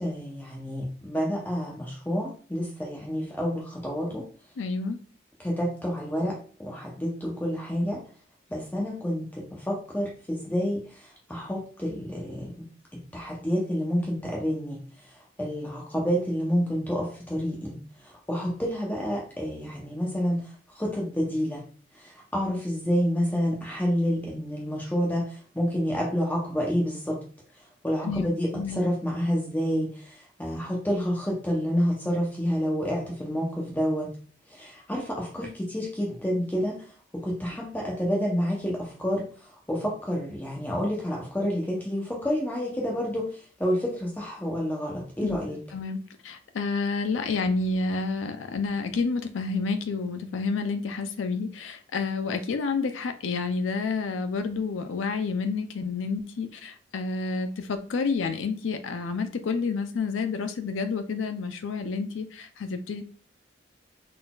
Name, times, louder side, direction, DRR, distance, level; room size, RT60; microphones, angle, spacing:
voice 1, 0.0-4.3 5.4-8.0 8.5-21.6 21.9-27.2 27.8-34.1 34.5-45.6, equal, 10° left, -3 dB, 0.6 m, -29 dB
voice 2, 4.6-5.0 28.0-28.3 28.5-28.8 45.2-45.4 45.7-63.0, left 4 dB, 85° left, 8 dB, 0.4 m, -29 dB
3.9 x 3.8 x 2.3 m, 0.41 s
head